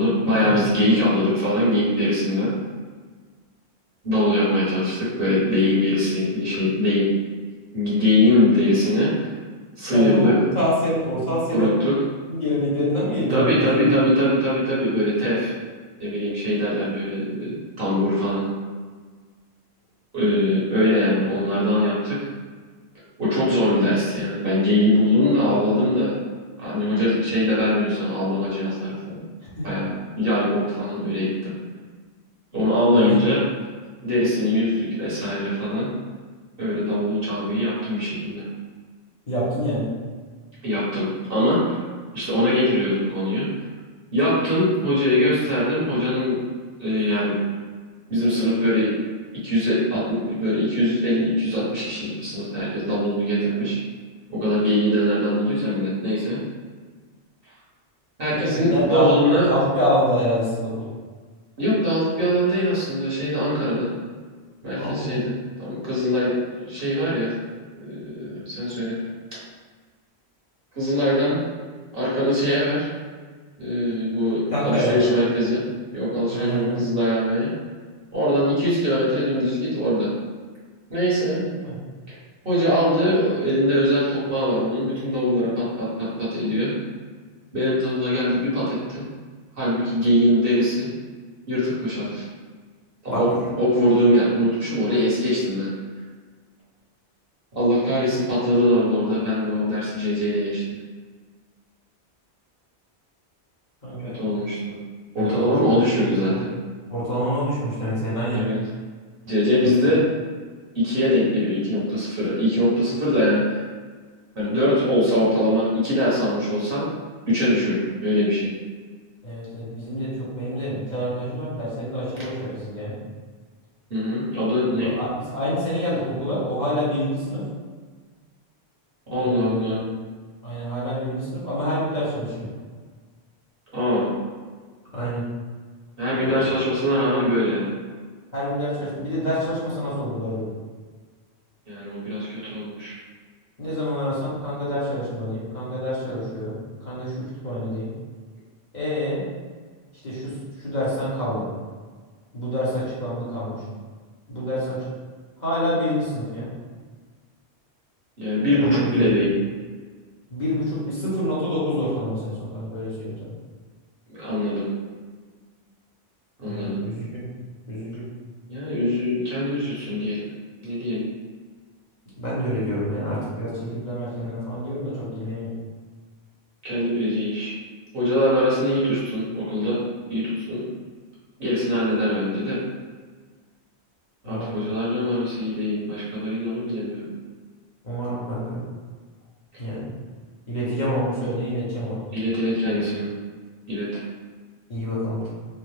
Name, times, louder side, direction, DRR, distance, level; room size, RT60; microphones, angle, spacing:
voice 1, 0.0-2.5 4.0-7.1 7.7-9.1 9.8-10.3 11.5-11.9 13.3-15.5 16.0-18.4 20.1-22.3 23.2-26.2 26.6-29.2 29.6-29.9 30.2-31.5 32.5-33.4 34.0-35.9 36.6-38.5 40.6-41.8 42.1-43.5 44.1-46.4 46.8-47.4 48.1-48.9 49.4-53.8 54.3-56.4 58.2-59.5 61.6-63.9 64.6-65.3 65.6-67.3 67.8-69.0 70.7-71.4 71.9-72.9 73.6-75.6 75.9-77.5 78.1-80.1 80.9-81.4 82.4-86.7 87.5-89.0 89.6-90.9 91.5-92.2 93.0-93.3 93.6-95.7 97.5-100.6 104.1-104.7 105.1-106.5 108.3-108.6 109.2-110.0 110.7-113.6 114.3-116.9 117.3-118.5 123.9-125.0 129.1-129.8 133.7-134.1 136.0-137.7 141.7-142.9 158.2-159.3 164.1-164.7 166.4-166.8 168.5-170.3 170.6-171.0 176.6-177.5 177.9-179.8 180.1-180.6 181.4-182.6 184.2-187.0 192.1-193.1 193.7-194.0, left 1 dB, 55° right, -9 dB, 1.4 m, -22 dB
voice 2, 9.9-11.7 12.3-13.8 29.5-29.7 32.9-33.1 39.3-39.9 58.3-60.8 64.8-65.3 74.5-75.1 76.3-76.8 81.6-81.8 93.1-93.5 103.8-104.2 105.2-106.3 106.9-108.4 109.6-109.9 119.2-123.0 124.7-127.4 129.1-129.8 130.4-132.5 134.9-135.2 136.2-136.5 138.3-140.5 143.6-147.1 147.4-147.9 148.7-149.2 150.0-151.5 152.3-153.6 154.3-154.8 155.4-156.5 158.6-159.0 160.3-163.1 166.4-167.2 167.7-168.0 172.2-175.5 184.2-184.5 187.8-188.6 189.6-189.9 190.5-192.0 192.6-192.8 194.7-195.3, equal, 40° left, -10 dB, 1.2 m, -26 dB
4.0 x 2.0 x 3.2 m, 1.5 s
omnidirectional pair, 1.1 m